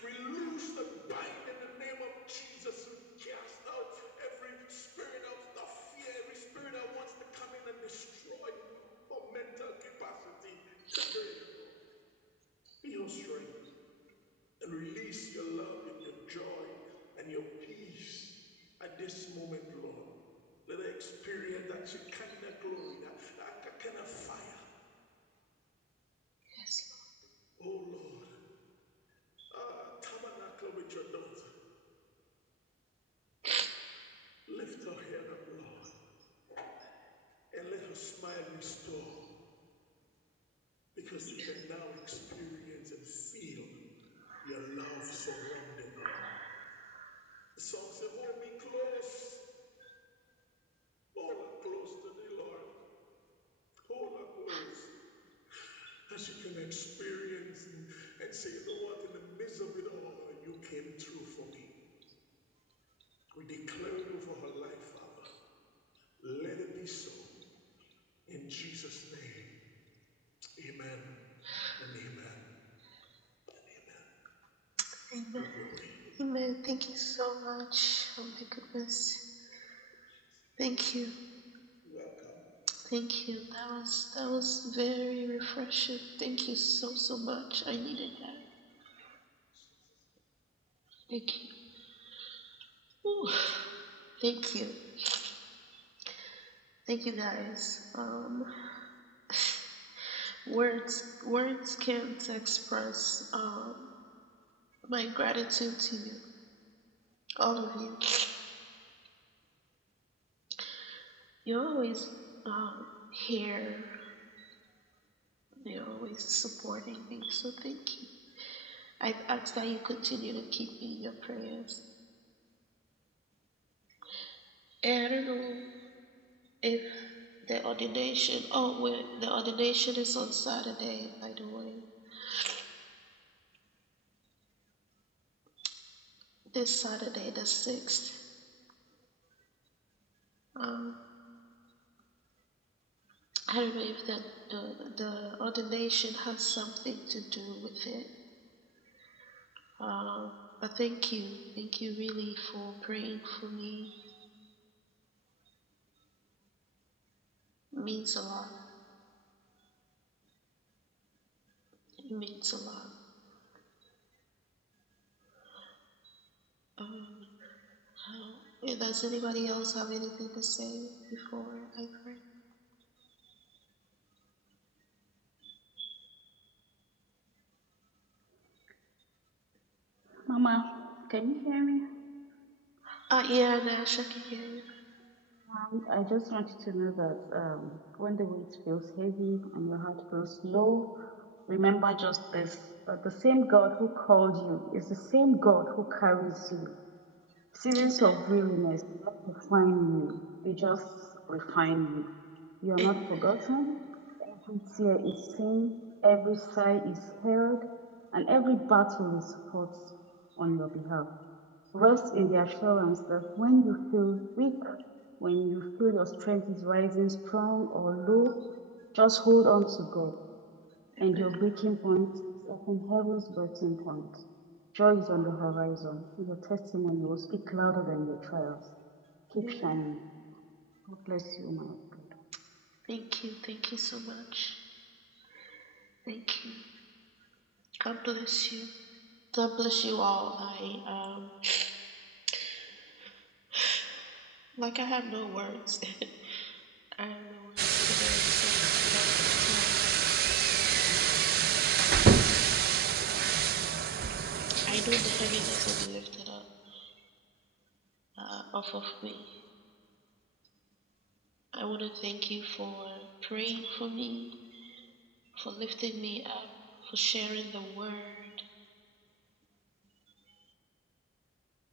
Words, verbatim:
We loose the bind in the name of Jesus. We cast out every spirit of, of fear, every spirit that wants to come in and destroy your mental capacity today. Be your strength and release your love and your joy and your peace at this moment, Lord. Let her experience that Shekinah glory, that, that kind of fire. Yes, Lord. Oh, Lord. Uh, tabernacle with your daughter. Lift her head up, Lord. And let her smile restore. Because you can now experience and feel your love surrounding her. The song says, hold me close. Hold her close to thee, Lord. Hold her close. As you can experience and, and say, you know what, in the midst of it all, you came through for me. We declare it over her life, Father. Let it be so. In Jesus' name, amen and amen and amen. Amen. Amen. Thank you so much. Oh my goodness. Thank you. Welcome. Thank you. That was that was very refreshing. Thank you so so much. I needed that. Thank you. Ooh. Thank you. Thank you guys. Um words words can't express um my gratitude to you, all of you. You always um, here, you're always supporting me, so thank you. I ask that you continue to keep me in your prayers. And I don't know if the ordination, oh wait, the ordination is on Saturday, by the way. This Saturday, the sixth. Um, I don't know if the, the, the ordination has something to do with it. Um, but thank you. Thank you really for praying for me. It means a lot. It means a lot. Um, how, does anybody else have anything to say before I pray? Mama, can you hear me? Uh, yeah, Nash, I can hear you. Um, I just want you to know that um, when the weight feels heavy and your heart feels low, remember just this, that the same God who called you is the same God who carries you. Seasons of weariness do not define you, they just refine you. You are not forgotten. Every tear is seen, every sigh is heard, and every battle is fought on your behalf. Rest in the assurance that when you feel weak, when you feel your strength is rising strong or low, just hold on to God. And your breaking point is often heaven's birthing point. Joy is on the horizon. Your testimony will speak louder than your trials. Keep shining. God bless you, my God. Thank you. Thank you so much. Thank you. God bless you. God bless you all. I um, like I have no words. I have no words today. I know the heaviness will be lifted up uh, off of me. I want to thank you for praying for me, for lifting me up, for sharing the word.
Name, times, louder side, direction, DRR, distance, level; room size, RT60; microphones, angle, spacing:
voice 1, 0.0-10.7 11.1-11.8 12.8-13.5 14.6-18.4 18.8-20.1 20.7-24.6 27.6-28.4 29.5-31.5 34.5-35.9 36.5-37.1 37.5-39.3 41.0-43.7 44.4-46.2 47.6-49.4 51.1-52.6 53.9-54.9 55.5-61.7 63.3-65.3 66.0-67.3 67.8-67.9 68.3-69.5 70.6-71.1 71.8-72.5 73.5-74.1 75.3-76.0 80.1-80.4 81.8-82.4 89.5-89.7, left 2 dB, 85° left, 4 dB, 3.3 m, -46 dB
voice 2, 10.8-11.2 12.7-12.8 26.5-26.9 29.4-29.5 33.4-33.8 35.8-35.9 41.4-41.6 44.2-44.5 44.8-45.6 46.0-47.5 49.8-50.0 54.5-54.7 65.2-65.4 71.4-71.9 72.8-73.1 74.8-75.8 76.1-80.2 80.6-81.2 82.7-88.4 88.8-89.2 90.9-92.7 93.0-93.8 94.2-95.4 96.0-96.5 96.9-98.9 99.3-103.9 104.8-106.2 107.3-108.4 110.5-111.2 111.5-112.1 112.4-114.5 115.6-118.1 118.4-121.8 124.0-124.4 124.8-125.9 126.6-132.7 135.6-135.8 136.5-138.3 140.5-140.9 143.3-148.1 148.9-149.5 149.7-154.2 157.7-158.6 162.0-162.9 163.3-163.4 165.3-165.8 166.0-166.1 166.8-167.6 167.9-172.2 175.4-176.0 182.8-184.8 197.7-198.2 202.8-203.5 215.3-215.4 220.9-221.5 229.4-229.9 232.8-234.6 235.2-236.6 237.7-238.7 239.3-241.8 242.3-244.3 244.6-246.6 247.0-249.1 249.4-249.8 254.5-256.9 258.1-259.4 261.5-264.3 264.5-264.9 265.3-266.5 266.8-268.5, right 4 dB, 35° right, 7 dB, 1.2 m, -36 dB
voice 3, 180.2-181.9 185.5-191.1 191.5-192.6 192.9-196.8 197.6-200.8 201.3-202.1 202.6-203.8 204.2-205.8 206.0-207.6 208.1-209.7 210.4-211.1 211.7-214.8 215.2-218.4 218.9-220.1 221.0-222.1 222.4-224.1 224.7-228.6 229.3-230.0 230.9-232.1, right 3 dB, 80° right, 12 dB, 0.8 m, -28 dB
sound 1, 247.6-255.9, right 9 dB, 55° right, 0.5 m, -27 dB
30.0 x 20.5 x 5.6 m, 2.4 s
head